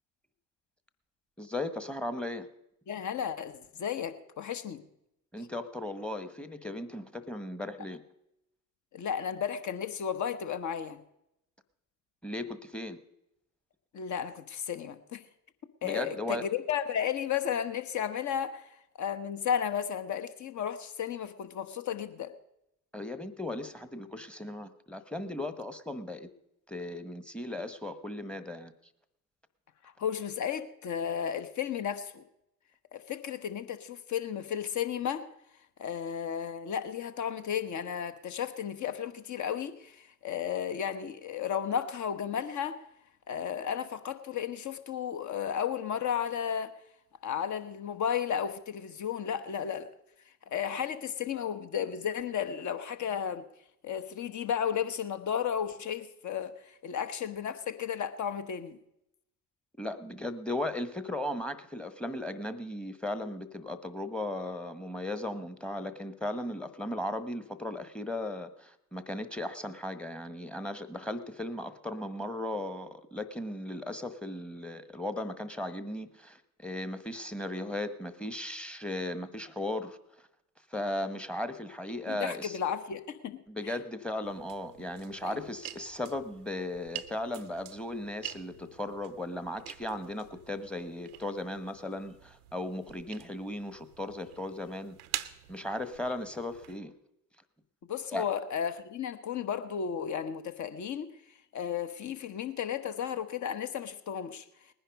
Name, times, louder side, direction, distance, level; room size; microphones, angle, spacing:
voice 1, 1.4-2.5 5.3-8.0 12.2-13.0 15.8-16.5 22.9-26.3 26.7-28.7 59.8-80.0 80.7-82.6 83.5-95.0 95.5-96.9 98.1-98.3, left 1 dB, ahead, 1.1 m, -36 dB
voice 2, 2.9-4.8 8.9-11.0 13.9-15.2 15.8-18.7 19.0-22.3 30.0-32.2 32.9-35.3 35.8-42.8 43.3-46.8 47.2-49.9 50.5-53.4 53.8-58.8 82.1-83.4 83.7-83.8 85.2-85.4 97.9-101.1 101.5-104.4, left 8 dB, 40° left, 1.2 m, -33 dB
sound 1, 84.2-96.8, right 13 dB, 85° right, 0.7 m, -46 dB
19.0 x 10.5 x 5.2 m
hypercardioid pair, 65°, 44 cm